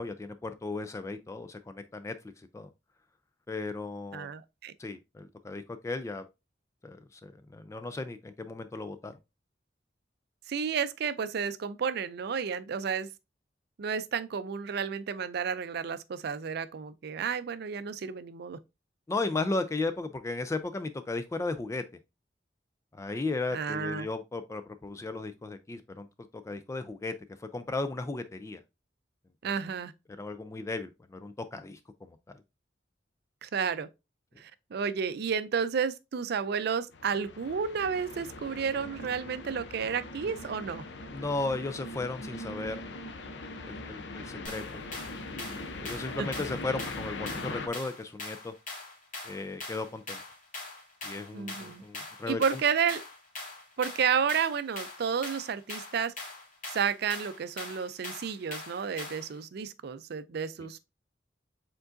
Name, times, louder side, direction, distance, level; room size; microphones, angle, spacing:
voice 1, 0.0-2.7 3.5-4.3 4.8-6.2 6.8-9.1 19.1-21.8 22.9-26.1 26.3-27.1 27.4-28.6 29.4-29.5 30.2-32.2 41.1-42.8 43.6-44.6 45.3-48.5 49.2-50.2 51.0-52.6, left 3 dB, 15° left, 0.3 m, -35 dB
voice 2, 4.1-4.7 10.5-13.1 13.8-18.6 23.5-24.1 29.4-29.9 33.4-33.9 34.4-40.8 46.2-46.3 51.3-51.8 52.3-53.0 53.8-56.1 56.7-60.9, right 6 dB, 60° right, 0.4 m, -31 dB
sound 1, 36.9-47.7, left 2 dB, 70° left, 0.6 m, -41 dB
sound 2, 44.4-59.4, left 2 dB, 50° left, 1.7 m, -42 dB
4.7 x 3.8 x 2.5 m
head